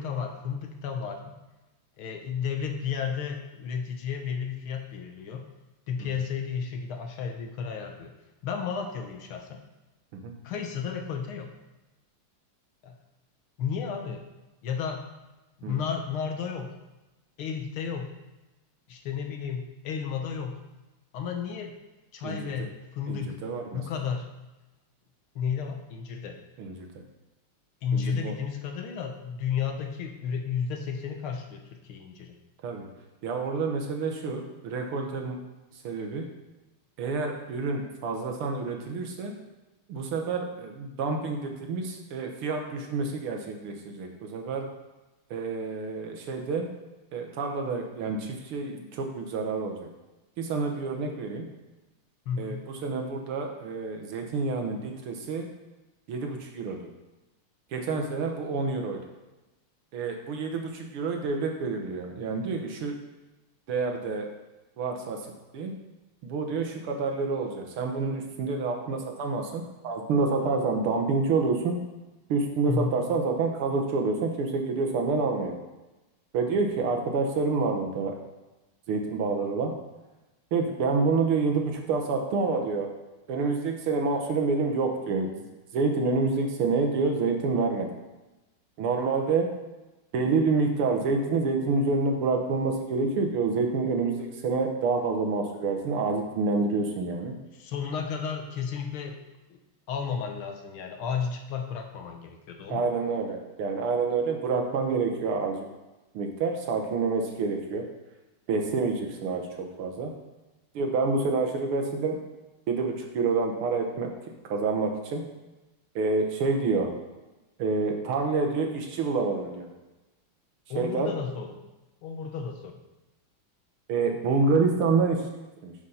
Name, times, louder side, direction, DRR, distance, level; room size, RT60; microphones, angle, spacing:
voice 1, 0.0-1.3 2.0-5.5 5.9-8.1 8.4-9.6 10.4-11.5 12.8-13.0 13.6-14.3 14.6-15.0 15.6-16.8 17.4-18.1 18.9-20.6 21.1-21.7 22.1-23.4 23.7-24.3 25.4-26.4 27.8-32.4 42.8-42.9 52.3-52.6 72.7-73.0 76.6-76.7 97.6-99.2 99.5-99.6 99.9-102.9 120.7-121.6 122.0-122.8, left 6 dB, 80° left, 4 dB, 1.8 m, -33 dB
voice 2, 23.1-23.8 26.6-26.9 27.9-28.3 32.6-32.9 33.2-35.4 35.8-36.3 37.0-39.3 39.9-44.7 45.3-46.7 47.1-49.9 50.4-51.5 52.4-55.5 56.1-56.9 57.7-59.0 59.9-63.0 63.7-64.3 64.8-65.2 65.5-65.7 66.2-71.8 72.3-75.5 76.3-78.2 78.9-79.7 80.5-82.9 83.3-85.3 85.7-87.9 88.8-89.5 90.1-97.4 102.7-105.7 106.1-107.9 108.5-110.1 110.7-112.2 112.7-114.1 114.4-115.2 116.0-116.9 117.6-119.7 120.8-121.1 123.9-125.3 125.6-125.7, right 4 dB, 80° right, 3 dB, 2.0 m, -28 dB
9.2 x 5.0 x 5.6 m, 1.1 s
omnidirectional pair, 2.4 m